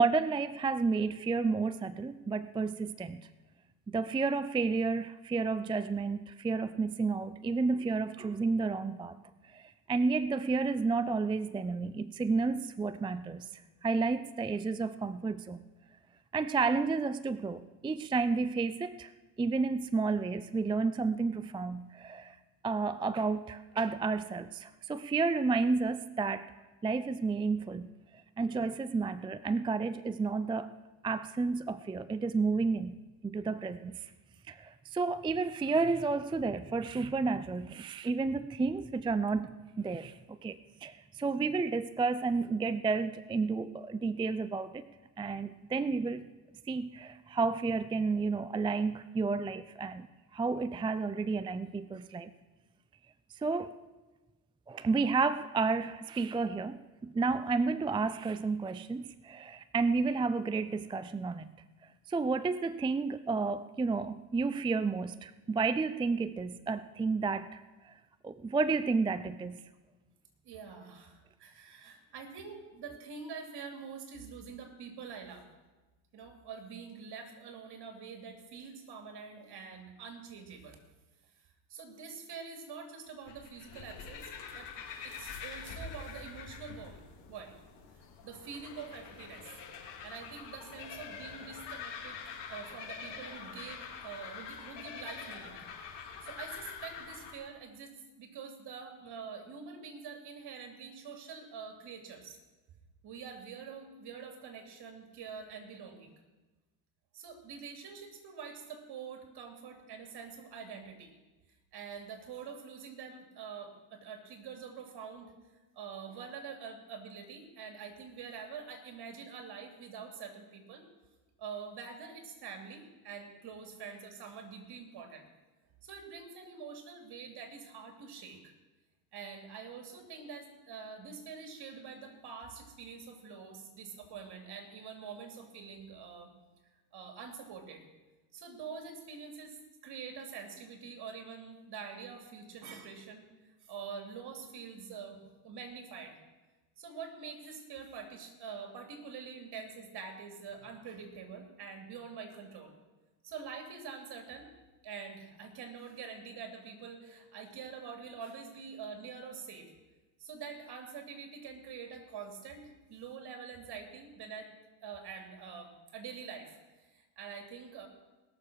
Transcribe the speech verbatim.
Modern life has made fear more subtle but persistent. The fear of failure, fear of judgment, fear of missing out, even the fear of choosing the wrong path. And yet, the fear is not always the enemy. It signals what matters, highlights the edges of comfort zone, and challenges us to grow. Each time we face it, even in small ways, we learn something profound uh, about oth- ourselves. So, fear reminds us that life is meaningful and choices matter, and courage is not the absence of fear, it is moving in into the presence. So, even fear is also there for supernatural things, even the things which are not there. Okay, so we will discuss and get delved into uh, details about it, and then we will see how fear can, you know, align your life and how it has already aligned people's life. So, we have our speaker here. Now, I'm going to ask her some questions and we will have a great discussion on it. So, what is the thing, uh, you know, you fear most? Why do you think it is a thing that, what do you think that it is? Yeah. I think the thing I fear most is losing the people I love, you know, or being left alone in a way that feels permanent and unchangeable. So, this fear is not just about the physical absence, but it's also about the emotional wo- void, the feeling of emptiness. And I think the sense of being disconnected uh, from the people who gave, uh, who, gi- who give life meaning. So I suspect this fear exists because the uh, human beings are inherently social uh, creatures. We are weird of, weird of connection, care, and belonging. So relationships provide support, comfort, and a sense of identity. And the thought of losing them uh, uh, uh, triggers a profound uh, vulnerability. And I think wherever I imagine a life without certain people, uh, whether it's family and close friends or someone deeply important, so it brings an emotional weight that is hard to shake. And I also think that uh, this fear is shaped by the past experience of loss, disappointment, and even moments of feeling uh, uh, unsupported. So those experiences create a sensitivity, or even the idea of future separation or loss feels uh, magnified. So what makes this fear partic- uh, particularly intense is that is uh, unpredictable and beyond my control. So life is uncertain, and I cannot guarantee that the people I care about will always be uh, near or safe. So that uncertainty can create a constant low level anxiety beneath uh, and uh, a daily life. And I think uh,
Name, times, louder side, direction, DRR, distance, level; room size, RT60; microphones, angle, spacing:
voice 1, 0.0-3.3 3.9-9.2 9.4-13.5 13.8-15.7 16.3-19.1 19.4-22.4 22.6-26.5 26.8-27.9 28.4-30.7 31.0-34.1 34.5-39.5 39.8-44.8 45.2-46.3 46.7-50.1 50.3-52.3 53.4-53.7 54.7-61.5 62.1-67.9 68.2-69.6, right 4 dB, 10° right, 14 dB, 0.4 m, -31 dB
voice 2, 70.4-75.5 76.1-80.8 81.7-84.7 85.0-87.0 87.3-87.6 88.2-89.5 90.0-92.2 92.5-102.4 103.0-106.1 107.1-111.2 111.7-115.3 115.7-120.9 121.4-125.3 125.8-128.4 129.1-136.3 136.9-137.8 138.3-139.6 139.8-143.2 143.6-146.2 146.8-152.7 153.2-154.5 154.8-159.7 160.2-164.5 164.8-167.9, right 6 dB, 55° right, 5 dB, 3.1 m, -46 dB
sound 1, 83.3-97.3, left 6 dB, 65° left, 3.5 m, -45 dB
20.0 x 6.9 x 6.4 m, 1.2 s
supercardioid pair, 75°, 46 cm